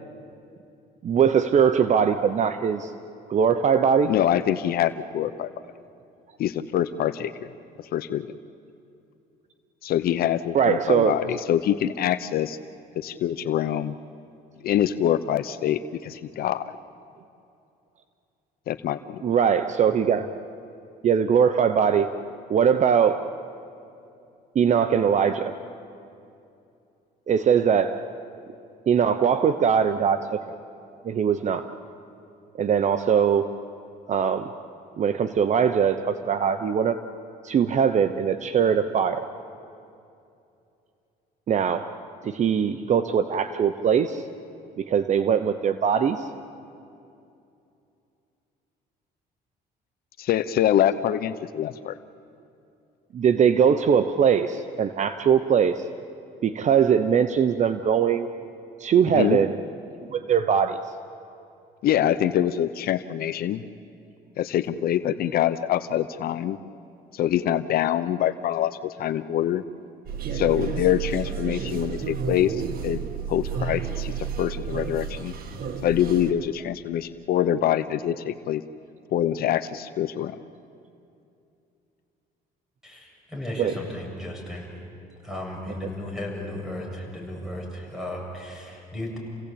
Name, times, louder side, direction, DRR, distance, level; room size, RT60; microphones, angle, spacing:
voice 1, 1.0-2.9 3.3-4.1 10.5-11.4 19.2-20.3 21.0-22.1 22.5-23.3 24.5-25.6 27.3-28.0 28.9-30.4 31.0-31.7 32.6-33.5 34.1-34.5 35.0-37.0 37.4-39.3 41.5-41.9 42.2-44.2 44.8-46.2 53.1-55.8 56.4-58.3 58.8-59.6 60.1-60.8 83.6-83.7, right 7 dB, 45° right, 10 dB, 0.9 m, -21 dB
voice 2, 4.1-5.5 6.4-7.3 7.9-8.3 9.8-12.6 13.0-14.0 14.6-16.7 18.7-19.2 50.2-52.0 59.0-59.4 61.8-63.6 64.4-66.6 67.1-69.6 70.3-73.0 73.3-75.3 75.8-78.6 79.1-80.4, left 11 dB, 65° left, 12 dB, 0.8 m, -25 dB
sound 1, 70.1-76.3, right 7 dB, 60° right, 1.8 m, -31 dB
voice 3, 82.8-84.7 85.2-89.2, left 1 dB, ahead, -1 dB, 7.2 m, -35 dB
29.0 x 17.0 x 8.7 m, 2.6 s
cardioid pair, 110°, 17 cm